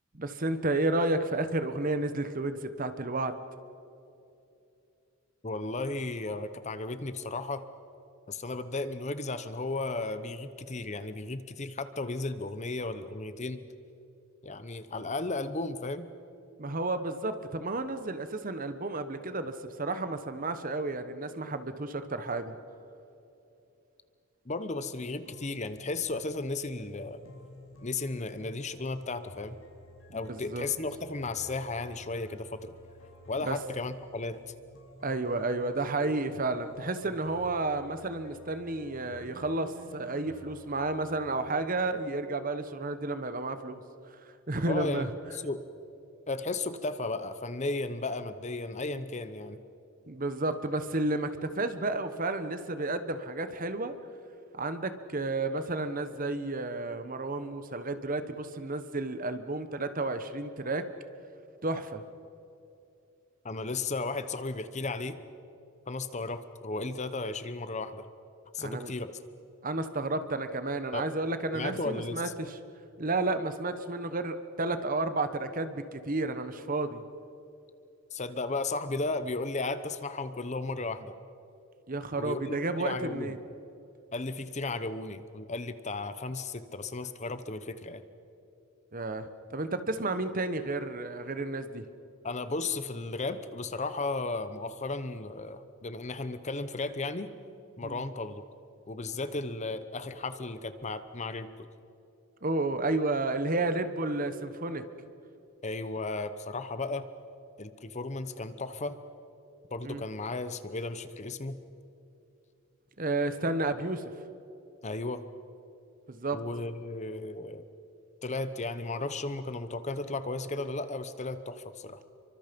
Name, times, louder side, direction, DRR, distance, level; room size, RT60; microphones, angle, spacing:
voice 1, 0.1-3.4 16.6-22.5 30.1-30.6 33.4-33.6 35.0-43.8 44.5-45.1 50.1-53.9 54.5-60.8 61.6-62.0 68.6-68.9 69.6-72.6 73.0-77.0 81.9-83.4 88.9-91.8 97.8-98.0 102.4-104.9 109.8-110.0 113.0-114.0 116.1-116.4, right 2 dB, 40° right, 10 dB, 1.2 m, -31 dB
voice 2, 5.4-7.6 8.3-13.7 14.4-16.1 24.4-27.2 27.8-29.6 30.1-32.7 33.3-34.4 44.7-45.1 45.3-45.6 46.3-49.6 63.4-65.2 65.9-68.0 68.5-69.1 70.9-71.1 71.5-72.3 78.1-81.1 82.2-83.3 84.1-88.0 92.2-97.3 97.8-98.4 98.9-101.5 105.6-107.1 107.6-109.0 109.7-111.6 114.8-115.2 116.3-117.6 118.2-122.0, left 3 dB, 35° left, 11 dB, 0.9 m, -35 dB
sound 1, 25.2-41.3, left 1 dB, 75° left, 5.8 m, -53 dB
29.5 x 24.5 x 5.3 m, 2.7 s
head